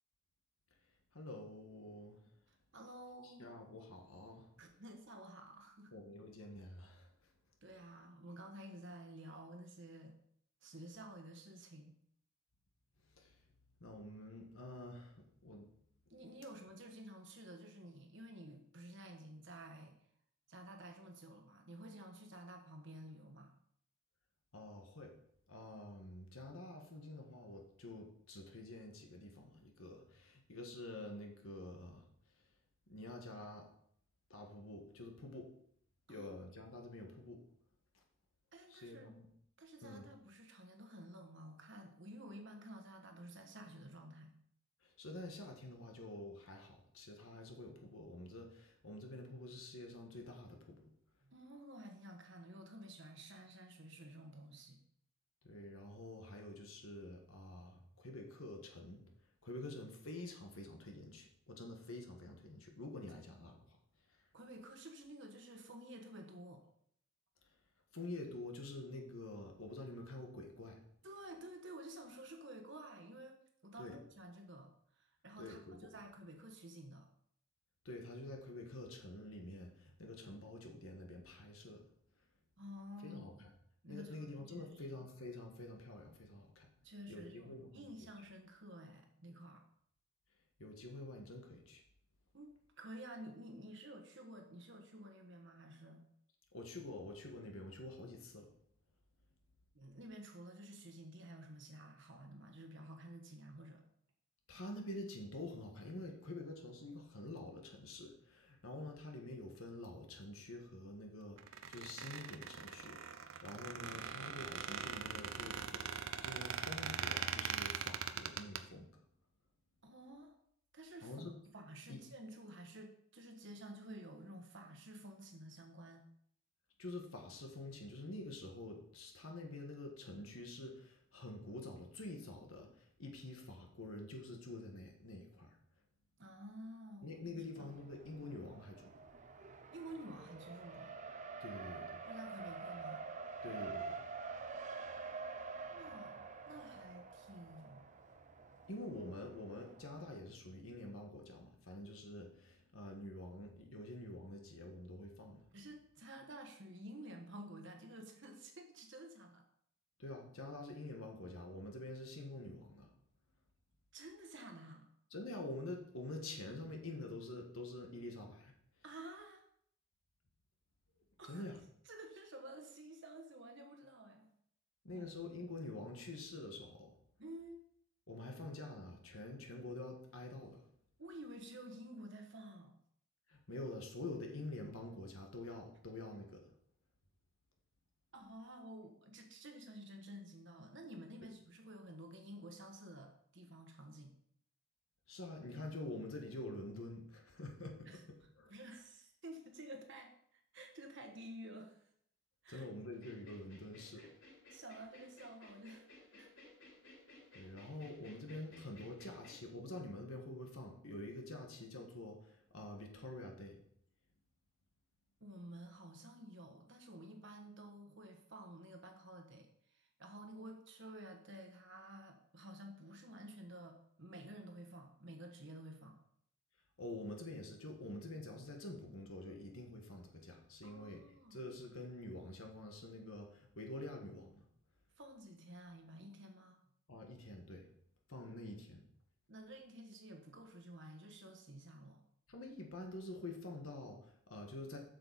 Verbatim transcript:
Hello，Hello，下午好，下午好。我们又见面了。对啊，我们刚才一直在聊那些学校里的事情。那我们呃，我你你有什么就是经常去的？就是你，因为你不是现在已经在加拿大待这么久了嘛，你会经常去加拿大旁边旅游吗？哦会，嗯，加拿大附近的话，我就只推荐几个地方嘛，一个一个是那个尼亚加拉大瀑布，就是瀑布，有加拿大这边有瀑布，哎，但是是但是加拿大嗯，不是常年都很冷吗？我看我因为我一般看到加拿大都是在下雪的状态。是，但是夏天的话就还好，其实它还是会有瀑布。我们这我们这边的瀑布是世界上最大的瀑布。嗯，我还挺想看的，因为我特别喜欢山山水水这种东西。对，然后还有就是啊、魁北克城，魁北克城非常非常推荐去，我真的非常非常推荐去。如果你来加拿大的话，魁北克是不是那个就是枫叶特别多？枫叶多，就是那个我不知道你有没有看过鬼怪，对对对，我就想说是鬼怪，因为我当时很喜对欢这个，然后他们就对对对在魁北克取景的。对，他就在魁北克城里面那个城堡酒店那边拍摄的，非常好哦，看。那个那个那个地方真的非常非常非常漂亮，非常好看。确实有有机会的话你印可以去，象深刻哎，那块儿。有机会的话你真可以去。嗯，可以啊，你你你是有去过，你是有去过那边吗？还是我去过，我去过那边，我去过好几次了。嗯那边除了就是取景地，还有什么其他好玩的吗？就是比较好看的景啊，或者它那边的景都很好看，因为魁北克城是一个很老的城市，然后呢，它里面有分老城区和那个就是新一点的城区，然后呢，它这个老城区里面的就那个风格就是法国的那种风格，哦，它是法好像是法式一建筑，还是就是街上就会有那种法式风情的相关？就是法式风情，就是那个时候它那边那个城区是很古早的，最早的一批法国人就是住在那那一块儿，那哦，那个地方那个英国女王还住，英国女王还居住过，对对对就在魁北克吗？对对对对对对。那那还挺，因为我们我们加拿大也是属于英联邦国家嘛，反正就是呃女王有些女王的节我们都会放的。可是加拿大属于英联邦国家，这个这这是真的假的？对啊，加拿大是英联邦国家，我们这边是信奉女王的。真的假的啊？真的呀，我们的我们的钱上面印的都是都是伊丽莎白，啊真的呀。这个是什么新消息？完全不知道哎。那个时候英国女王去世的时候，嗯，我们还放假呢，全全国都要哀悼的。我以为只有英国在放。没有的，所有的英联邦国家都要都要那个。啊，我这这个消息真震惊到了。那你们那边是不是会有很多跟英国相似的地方场景？是啊，你看，就我们这里就有伦敦，不是，这个太这个太地狱了。真的，我们这里就有一个伦敦市。想到这个笑话，我就对，然后我们这边很多假期，我不知道你们那边会不会放，有一个假期叫做啊、呃 Victoria Day，我们好像有，但是我们一般都会放那个 bank holiday，然后那个 Victoria Day 它好像不是完全的每个人都会放，每个职业都会放。哦，我们这边也是，就我们这边只要是在政府工作，就一定会放这个假，是因为哦，这是跟女王相关的，是那个维多利亚女王嘛，放几天啊？一般一天吗？啊，一天，对，放那一天。那这一天其实也不够出去玩，也就休息一下咯。他们一般都是会放到呃，就是在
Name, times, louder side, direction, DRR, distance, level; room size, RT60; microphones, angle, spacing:
voice 1, 1.1-2.2 3.2-4.5 5.9-7.1 13.1-13.4 13.8-15.7 16.2-16.3 24.5-25.1 25.5-32.0 32.9-33.7 34.3-35.5 36.1-37.4 38.7-39.3 39.8-40.1 44.8-50.9 55.4-59.0 59.4-63.8 67.9-70.8 73.8-74.0 75.4-75.8 77.8-81.8 83.0-83.5 83.9-86.7 87.1-87.8 90.6-91.8 96.5-98.5 104.5-118.9 121.0-121.3 121.9-122.0 126.8-135.6 137.0-139.0 141.4-142.0 143.4-144.1 145.1-145.4 148.7-155.5 160.0-162.9 165.1-168.6 171.3-171.6 174.8-176.9 178.1-180.6 183.3-186.4 195.1-198.5 202.5-204.1 207.3-213.6 226.8-231.0 231.3-234.4 236.9-237.6 238.1-238.8 242.3-244.8, left 2 dB, 90° left, 3 dB, 1.6 m, -48 dB
voice 2, 2.7-3.5 4.6-5.9 7.6-10.1 10.6-12.0 16.1-19.9 20.5-23.5 36.1-36.4 38.5-39.1 39.6-44.3 51.2-54.8 64.3-66.6 71.0-73.4 73.6-77.1 82.6-83.5 83.8-84.7 86.8-89.6 92.3-96.0 99.7-103.8 119.8-120.3 120.7-121.1 121.5-126.1 136.2-137.2 137.6-137.7 139.7-141.0 142.1-143.1 145.7-147.9 155.5-159.4 163.9-164.9 168.8-169.4 171.2-171.5 171.8-174.3 174.9-175.1 177.2-177.6 181.0-182.7 188.1-194.2 197.8-198.0 198.5-201.9 202.4-202.7 203.9-204.1 204.5-205.9 206.1-206.3 215.2-226.0 230.6-231.4 235.0-236.6 239.3-242.0, right 1 dB, 60° right, 4 dB, 1.4 m, -52 dB
Squeak, 111.4-118.6, right 7 dB, 80° right, 0.6 m, -41 dB
Race car auto racing, 137.6-150.2, right 4 dB, 35° right, 0.5 m, -48 dB
sound 1, 202.9-209.3, left 2 dB, 70° left, 3.8 m, -59 dB
7.9 x 6.9 x 4.1 m, 0.66 s
head